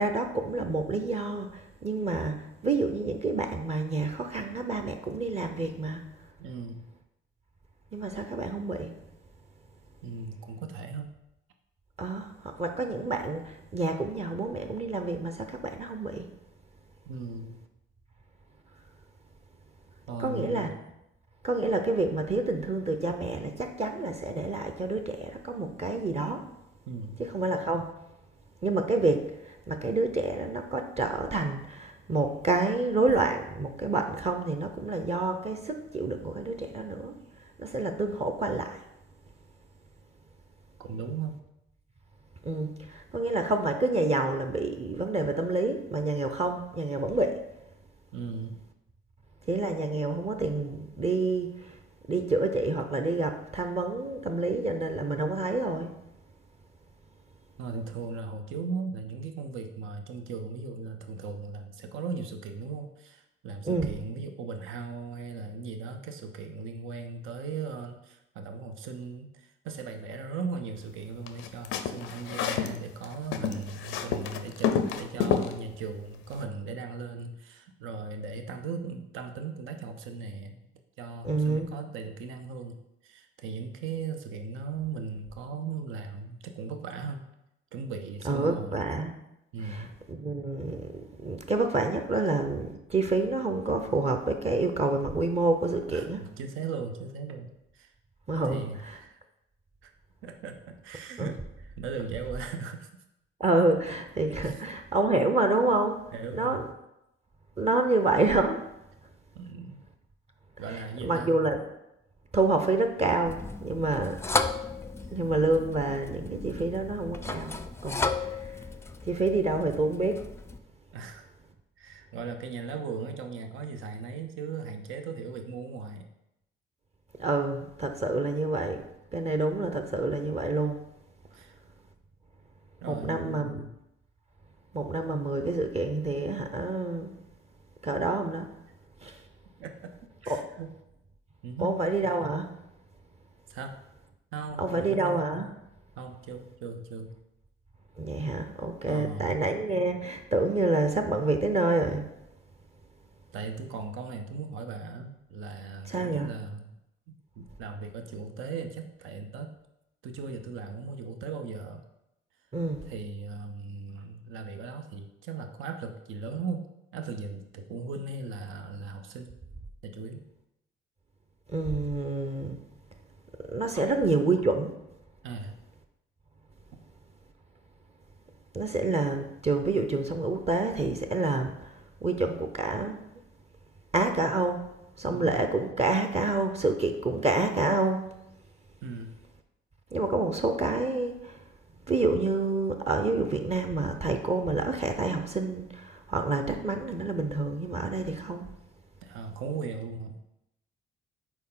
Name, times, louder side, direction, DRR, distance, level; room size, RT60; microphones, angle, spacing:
voice 1, 0.0-6.0 7.9-8.9 12.0-16.3 20.2-20.7 21.4-26.5 27.2-27.9 28.6-37.1 37.6-38.8 42.4-47.4 49.5-51.7 52.1-55.9 63.6-63.9 81.2-81.7 88.2-89.1 89.6-96.2 98.3-99.0 101.2-101.3 103.4-106.0 106.3-106.6 107.6-108.6 111.0-111.6 112.3-114.2 115.1-118.6 119.1-120.2 127.2-128.8 129.1-130.8 132.8-133.6 134.7-137.1 137.8-138.5 139.0-139.2 140.3-140.5 141.6-142.5 144.6-145.5 148.0-152.0 155.9-156.3 162.5-162.8 171.5-172.6 173.5-174.7 178.5-182.9 183.9-184.6 185.0-188.1 189.9-191.4 191.9-198.5, right 3 dB, 30° right, 6 dB, 0.7 m, -28 dB
voice 2, 6.4-6.8 10.0-11.1 14.2-14.3 17.1-17.6 20.1-20.7 26.9-27.2 40.8-41.4 48.1-48.6 57.6-80.6 81.0-87.2 87.7-88.8 89.5-89.9 95.9-97.9 98.4-99.2 99.8-99.9 100.2-102.9 103.9-104.0 104.4-104.6 106.1-106.7 109.3-109.8 110.6-111.4 120.9-121.3 121.8-126.1 131.3-131.6 132.8-133.7 139.6-139.9 140.2-140.7 141.4-141.8 143.5-143.8 144.3-145.1 146.0-147.1 148.9-149.4 153.3-156.7 157.1-159.6 160.0-161.8 162.9-169.3 169.8-170.2 175.2-175.5 185.1-185.4 188.8-189.1 199.0-200.2, right 4 dB, 85° right, 6 dB, 0.6 m, -38 dB
sound 1, 71.3-72.8 73.0-75.5, left 7 dB, 90° left, 0.6 m, -29 dB
sound 2, 113.3-120.6, left 3 dB, 15° left, 0.4 m, -34 dB
4.5 x 4.3 x 5.5 m, 0.85 s
cardioid pair, 90°, 20 cm